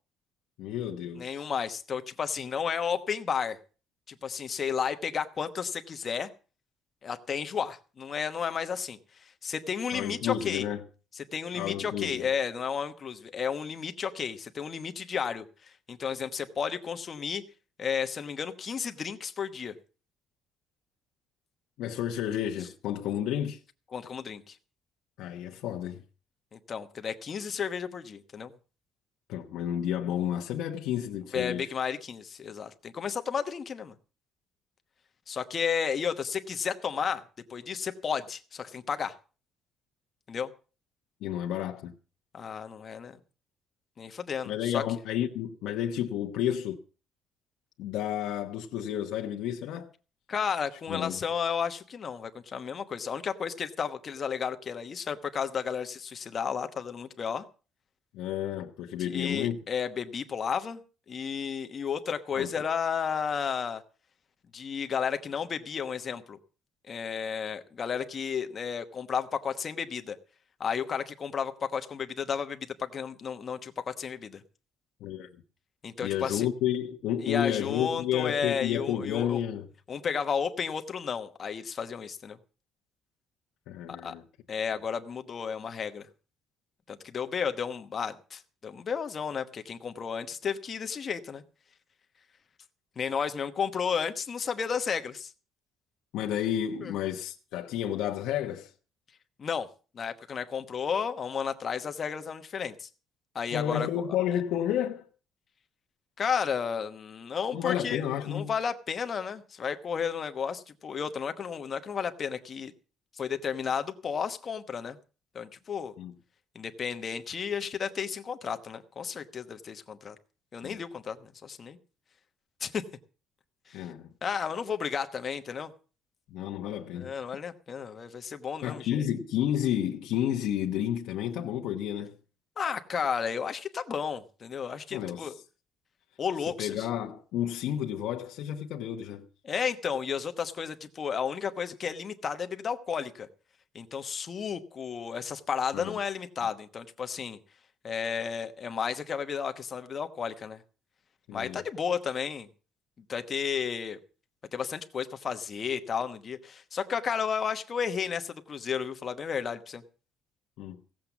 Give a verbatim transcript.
Meu Deus. Nenhum mais. Então, tipo assim, não é open bar. Tipo assim, sei lá e pegar quantas você quiser até enjoar. Não é, não é mais assim. Você tem um All limite, inclusive, ok. né? Você tem um All limite, ok. inclusive. É, não é um all inclusive. É um limite, ok. Você tem um limite diário. Então, exemplo, você pode consumir, é, se eu não me engano, quinze drinks por dia. Mas se for cerveja, conta como um drink? Conta como drink. Aí é foda, hein? Então, porque daí é quinze cerveja por dia, entendeu? Então, mas num dia bom lá, você bebe quinze de Bebe cerveja. mais de quinze, exato. Tem que começar a tomar drink, né, mano? Só que é. E outra, se você quiser tomar depois disso, você pode. Só que tem que pagar. Entendeu? E não é barato, né? Ah, não é, né? Nem fodendo. Mas aí, Só que. aí, mas aí, tipo, o preço da, dos cruzeiros vai diminuir, será? Cara, com Tipo, relação, a- eu acho que não, vai continuar a mesma coisa. A única coisa que eles, tavam, que eles alegaram que era isso era por causa da galera se suicidar lá, tá dando muito B O. ah, porque bebia E muito. é, bebi, pulava. E, e outra coisa Nossa. era de galera que não bebia, um exemplo. É, galera que é, comprava o pacote sem bebida. Aí o cara que comprava o pacote com bebida dava bebida para quem não, não, não tinha o pacote sem bebida. É. Então, tipo Ia assim, junto e um, um ia ia junto, junto, ia, é, e ia o, e pegando, o- ia. um pegava open, o outro não. Aí eles faziam isso, entendeu? A- a- Ah, É, agora mudou, é uma regra. Tanto que deu B O, deu um, ah, deu um BOzão, né? Porque quem comprou antes teve que ir desse jeito, né? Nem nós mesmo comprou antes, não sabia das regras. mas daí, mas já tinha mudado as regras? Não, na época que nós comprou, há um ano atrás, as regras eram diferentes. Aí Ah, mas agora, você não co- pode recorrer? cara, não Não vale a pena, porque eu acho, não né? vale a pena, né? Você vai correr no negócio, tipo, e outra, não é que não, não é que não vale a pena, é que foi determinado pós-compra, né? Então, tipo, Hum, independente, acho que deve ter isso em contrato, né? Com certeza deve ter esse contrato. Eu nem li o hum. contrato, né? Só assinei. É, Ah, mas não vou brigar também, entendeu? não, não vale a pena. É, não vale nem a pena, vai, vai ser bom do Ah, mesmo jeito. quinze, quinze, quinze drink também tá bom por dia, né? Ah, cara, eu acho que tá bom, entendeu? Eu acho que, Ah, tipo, Deus. ô Se louco, vocês. pegar um cinco de vodka, você já fica bêbado já. É, então, e as outras coisas, tipo, a única coisa que é limitada é bebida alcoólica. Então, suco, essas paradas não Ah, é limitado. Então, tipo assim, é, é mais aquela bebida, a questão da bebida alcoólica, né? Mas tá de entendi. boa também. Vai ter, vai ter bastante coisa pra fazer e tal no dia. Só que, cara, eu, eu acho que eu errei nessa do Cruzeiro, viu? Falar bem a verdade pra você. Hum.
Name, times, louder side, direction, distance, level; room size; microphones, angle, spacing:
voice 1, 0.6-1.5 9.9-10.8 11.5-12.2 21.8-23.6 25.2-26.0 29.3-31.7 41.2-41.9 44.4-46.8 47.8-49.9 50.9-51.2 58.1-59.6 62.3-62.5 75.0-75.3 76.0-79.7 83.7-84.2 96.1-98.7 103.5-105.1 107.5-108.5 116.0-116.1 120.6-120.8 123.7-124.1 126.3-127.1 128.6-132.1 134.9-135.4 136.6-139.3 145.7-146.0 151.3-151.6 160.6-160.8, left 10 dB, 75° left, 1.1 m, -31 dB
voice 2, 1.1-3.6 4.1-6.3 7.0-10.6 11.3-17.4 17.8-19.7 23.9-24.6 26.5-28.5 31.3-33.9 35.3-37.2 37.5-39.1 40.3-40.5 42.3-43.2 44.0-44.8 50.3-57.4 59.0-60.8 61.1-63.8 64.5-66.4 66.9-70.2 70.6-74.4 75.8-76.5 77.2-79.4 79.9-82.4 84.0-84.1 84.5-86.1 86.9-91.4 93.0-95.3 96.8-96.9 99.4-99.7 99.9-102.9 103.3-104.1 106.2-112.7 113.1-115.0 115.3-115.9 116.5-120.2 120.5-121.8 122.6-122.8 123.7-123.9 124.2-125.7 126.9-129.1 132.6-135.4 136.2-136.9 139.4-143.3 143.7-147.4 147.8-150.6 151.3-152.5 153.1-154.0 154.5-159.8, left 7 dB, 30° left, 1.1 m, -33 dB
16.5 x 7.6 x 7.2 m
cardioid pair, 175°, 0 cm